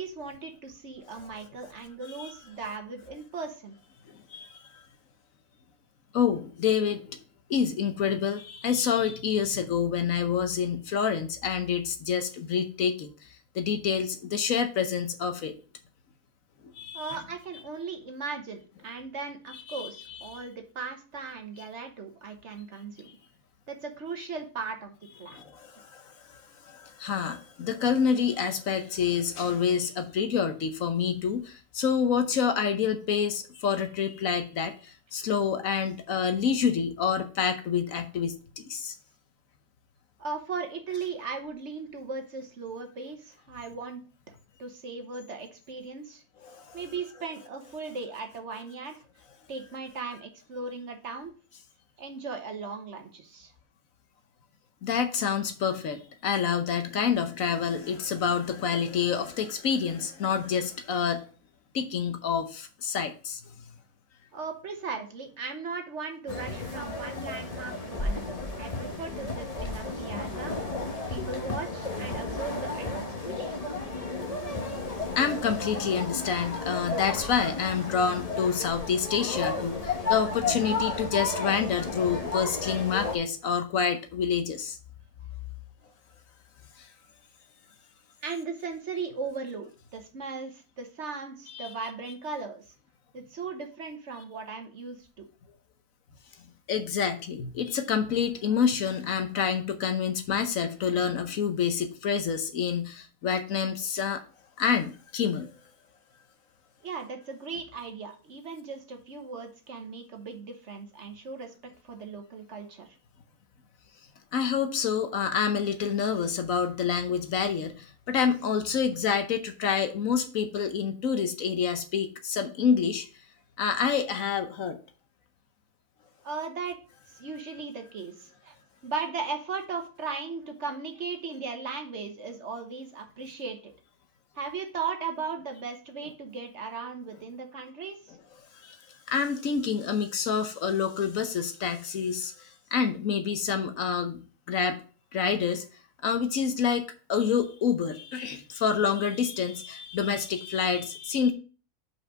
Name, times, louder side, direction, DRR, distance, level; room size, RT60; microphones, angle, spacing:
voice 1, 0.0-3.7 16.9-23.1 23.7-25.4 40.2-44.0 44.6-46.2 46.7-49.0 49.5-51.3 52.0-53.5 64.3-70.6 71.1-73.5 88.2-92.6 93.1-95.3 106.8-111.5 111.8-112.9 126.2-126.8 127.1-128.5 128.8-133.7 134.3-138.2, right 4 dB, 50° right, 5 dB, 1.3 m, -37 dB
voice 2, 4.1-4.8 6.1-7.2 7.5-13.1 13.5-15.5 16.7-17.2 19.7-19.9 20.3-20.4 23.1-23.2 25.3-38.9 46.4-46.8 54.8-61.2 61.7-63.5 74.2-84.8 86.8-86.9 91.5-91.7 96.7-104.2 104.6-105.5 114.3-123.0 123.6-124.8 138.6-138.8 139.1-144.8 145.1-145.6 146.0-151.3, left 7 dB, 65° left, 8 dB, 1.2 m, -28 dB
sound 1, 66.3-83.2, left 3 dB, 30° left, 1.1 m, -33 dB
5.4 x 4.5 x 6.0 m, 0.36 s
omnidirectional pair, 1.6 m